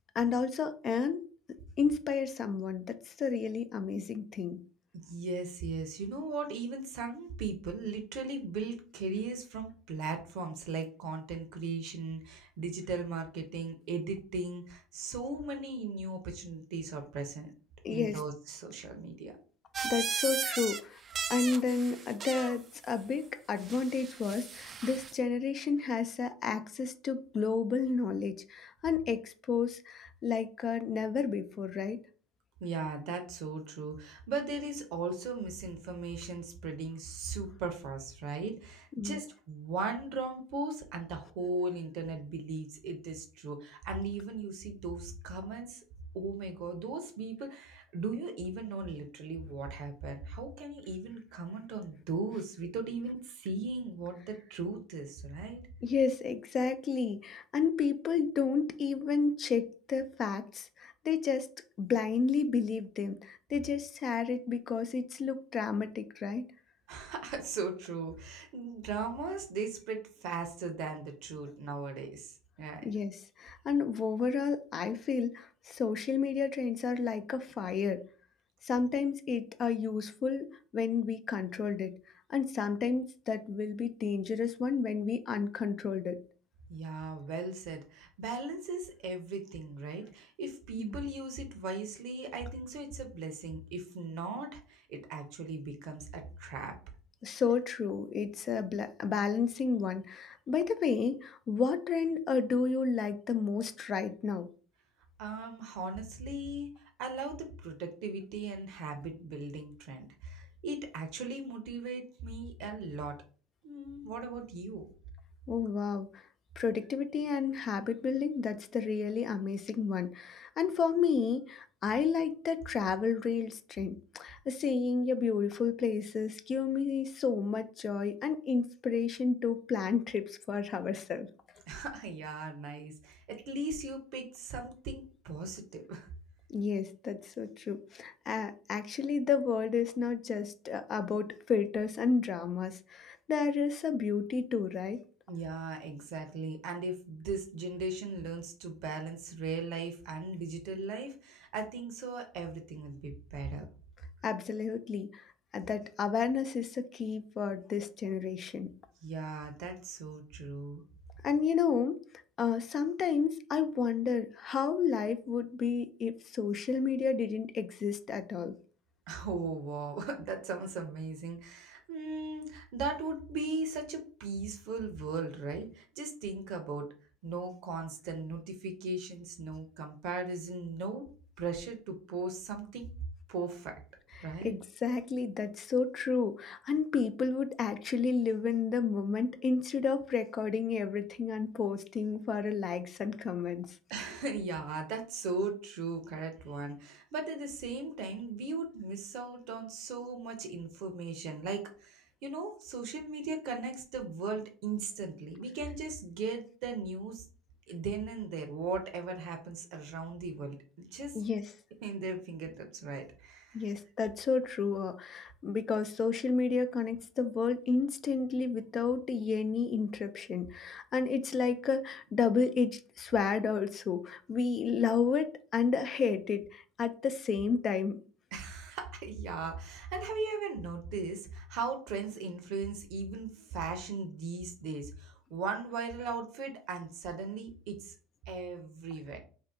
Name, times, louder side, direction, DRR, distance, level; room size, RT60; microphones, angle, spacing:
voice 1, 0.2-1.2 1.8-4.6 17.8-18.2 19.8-21.0 21.3-32.0 39.0-39.2 55.8-61.5 61.8-66.4 72.8-78.0 78.6-80.5 80.7-82.0 82.3-86.2 90.8-91.0 97.2-104.5 115.5-116.2 116.6-131.3 136.5-145.0 154.2-158.7 161.2-162.0 162.4-168.6 184.4-193.8 211.1-211.4 213.5-228.0, left 5 dB, 40° left, 11 dB, 0.3 m, -31 dB
voice 2, 4.9-17.5 17.9-19.4 32.6-45.8 46.1-55.6 66.9-72.3 72.6-72.8 86.7-96.7 105.2-106.7 107.0-113.2 113.6-114.9 131.7-136.1 145.3-153.6 159.0-160.8 169.1-176.9 177.2-181.1 181.4-182.9 183.3-183.7 184.2-184.6 193.9-207.3 207.7-211.1 211.8-213.6 228.3-237.9 238.3-239.2, right 3 dB, 60° right, 6 dB, 0.7 m, -38 dB
sound 1, 19.7-20.8 21.1-22.6 23.6-25.1, right 6 dB, 35° right, 0.3 m, -36 dB
2.7 x 2.4 x 3.5 m, 0.39 s
hypercardioid pair, 70°, 0 cm